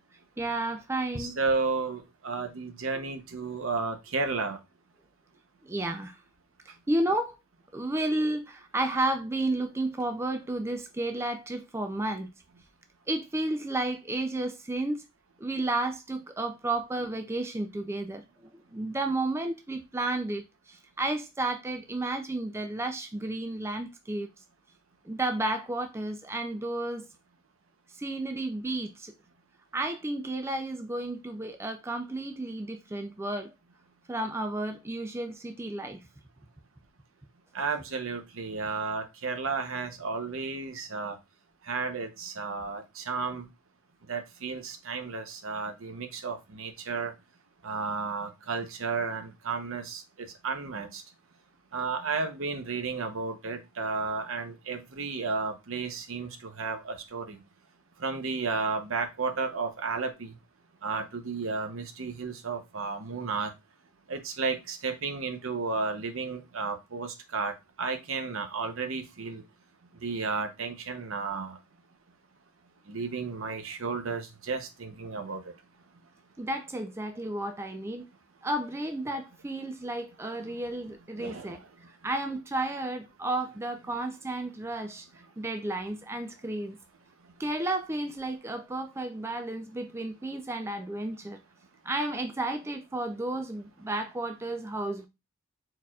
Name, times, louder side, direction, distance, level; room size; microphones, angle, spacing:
voice 1, 0.4-1.4 5.6-6.2 6.7-7.4 7.7-12.3 13.1-15.0 15.4-24.3 25.1-27.1 28.0-29.1 29.7-33.5 34.1-36.0 76.4-78.1 78.4-81.6 82.0-85.1 85.4-86.8 87.4-91.4 91.8-95.1, right 2 dB, 10° right, 0.4 m, -32 dB
voice 2, 1.2-4.6 37.5-41.2 41.7-43.5 44.1-47.1 47.6-51.0 51.7-57.4 58.0-60.3 60.8-63.5 64.1-69.4 70.0-71.6 72.9-75.5 81.2-81.6, right 4 dB, 70° right, 0.8 m, -33 dB
4.3 x 4.1 x 2.4 m
head